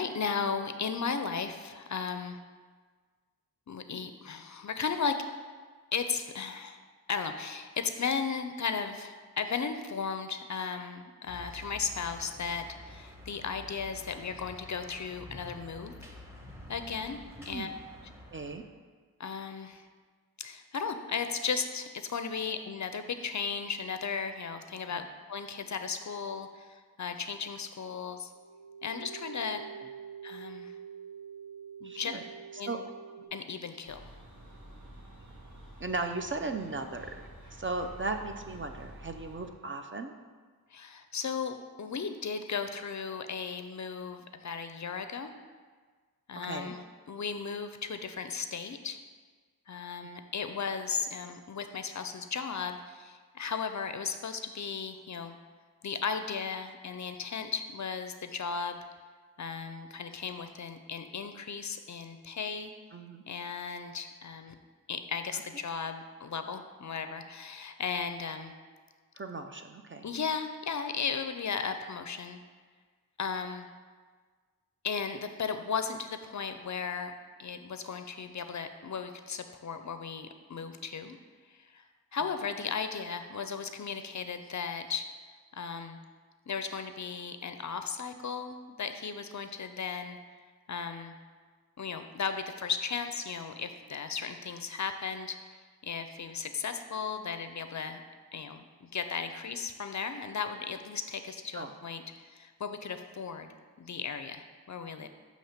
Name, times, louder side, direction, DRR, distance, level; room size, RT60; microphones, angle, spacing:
voice 1, 0.0-2.4 3.7-5.1 5.9-15.9 16.7-17.2 17.5-17.8 19.2-19.9 20.4-25.0 25.3-28.3 28.8-29.6 30.2-30.7 31.8-32.2 32.6-32.8 33.3-34.1 40.7-45.3 46.3-49.0 49.7-55.4 55.8-58.8 59.4-62.7 63.3-64.5 64.9-68.5 70.0-72.4 73.2-73.7 74.8-77.1 77.4-81.2 81.5-81.9 82.1-85.1 85.5-86.0 86.5-90.2 90.7-91.1 91.8-95.5 95.8-98.0 98.3-103.5 103.8-105.1, left 6 dB, 50° left, 8 dB, 0.5 m, -36 dB
sound 1, 11.3-18.6, left 1 dB, 5° right, 1.1 m, -49 dB
voice 2, 18.3-18.6 24.9-25.0 31.8-32.2 32.6-32.8 35.8-37.2 37.5-40.1 46.4-46.7 62.9-63.2 69.2-70.0 101.5-101.7, right 3 dB, 35° right, 6 dB, 0.5 m, -36 dB
sound 2, 28.3-33.3, right 8 dB, 70° right, 1.7 m, -46 dB
sound 3, 33.8-39.5, right 1 dB, 50° right, 1.8 m, -50 dB
7.0 x 3.0 x 5.7 m, 1.5 s
wide cardioid pair, 60°, 37 cm